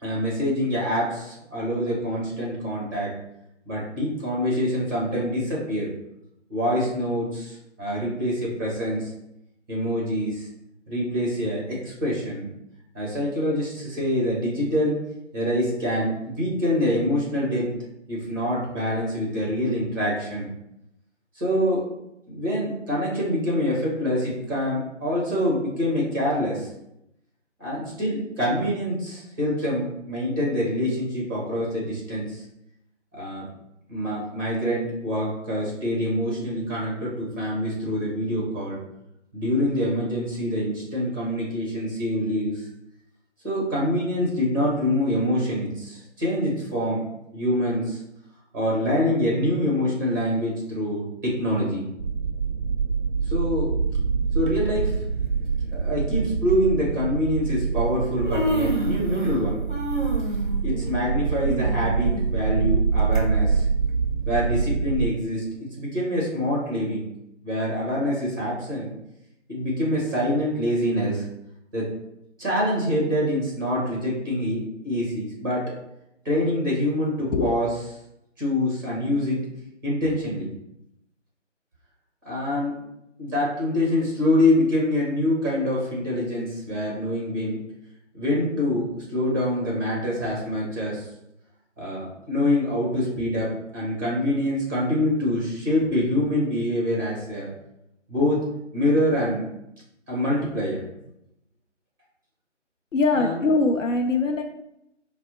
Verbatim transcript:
Uh, messaging apps allows a constant contact, but deep conversations sometimes disappear. Voice notes uh, replace a presence, emojis replace a expression. Uh, psychologists say the digital erase can weaken the emotional depth if not balanced with a real interaction. So when connection become effortless, it can also become a careless. And still, convenience helps them maintain the relationship across the distance. Uh, mi- Migrant workers stayed emotionally connected to families through the video call. During the emergency, the instant communication saved lives. So, convenience did not remove emotion, it's changed its form. Humans are learning a new emotional language through technology. So, so real life uh, keeps proving the convenience is powerful but a new neutral one. It magnifies the habit, value, awareness. Where discipline exists, it's become a smart living. Where awareness is absent, it became a silent laziness. The challenge here that it's not rejecting e- easy, but training the human to pause, choose, and use it intentionally. And that intelligence slowly became a new kind of intelligence where knowing when when to slow down the matters as much as uh, knowing how to speed up. And convenience continue to shape a human behavior as a both mirror and a multiplier. Yeah, And true. And even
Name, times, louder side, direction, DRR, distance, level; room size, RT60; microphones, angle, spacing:
voice 1, 0.0-3.1 3.7-5.9 6.5-9.0 9.7-10.5 10.9-12.5 12.9-15.0 15.3-17.7 18.1-20.5 21.4-21.8 22.3-26.7 27.6-32.4 33.1-33.5 33.9-38.8 39.3-42.5 43.4-47.0 47.3-48.0 48.5-51.9 53.3-53.7 54.3-54.9 55.7-59.6 60.6-63.7 64.3-65.5 65.8-67.1 67.4-68.9 69.5-71.3 71.7-71.9 72.4-75.7 76.2-77.7 78.4-79.4 79.8-80.5 82.2-82.8 83.2-87.6 88.1-91.1 91.8-97.5 98.1-98.4 98.7-99.4 100.1-100.8 103.1-103.4, left 1 dB, 15° right, -4 dB, 1.0 m, -25 dB
sound 1, 52.0-65.1, right 5 dB, 70° right, 0.5 m, -25 dB
Human voice, 54.5-54.7 55.7-55.8 56.4-56.6 57.6-57.7 58.0-59.4 59.7-63.2 63.6-63.7 64.6-64.7, right 1 dB, 40° right, 0.8 m, -30 dB
voice 2, 102.9-104.4, left 3 dB, 90° left, 4 dB, 0.5 m, -22 dB
4.3 x 2.0 x 4.1 m, 0.84 s
figure-of-eight pair, 155°, 37 cm